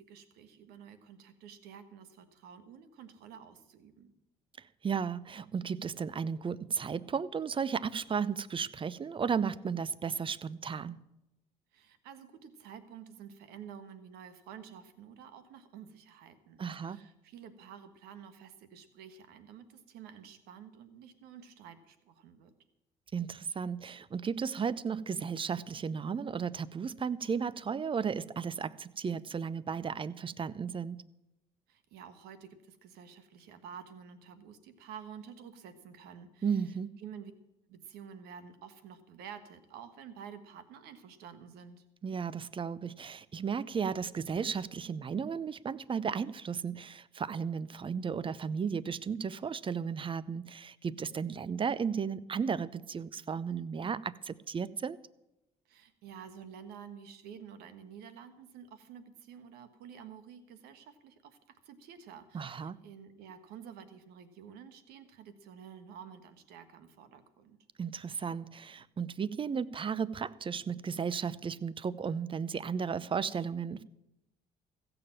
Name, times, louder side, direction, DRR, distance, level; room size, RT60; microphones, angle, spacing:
voice 1, 0.0-4.1 11.7-22.5 31.7-36.6 37.0-37.3 37.7-41.8 55.6-61.4 61.6-67.6, right 7 dB, 80° right, 11 dB, 1.3 m, -50 dB
voice 2, 4.8-11.0 16.6-17.0 23.1-31.0 36.4-37.0 42.0-55.0 62.3-62.8 67.8-73.8, right 6 dB, 30° right, 19 dB, 0.6 m, -34 dB
15.5 x 6.9 x 7.6 m, 0.90 s
supercardioid pair, 70°, 16 cm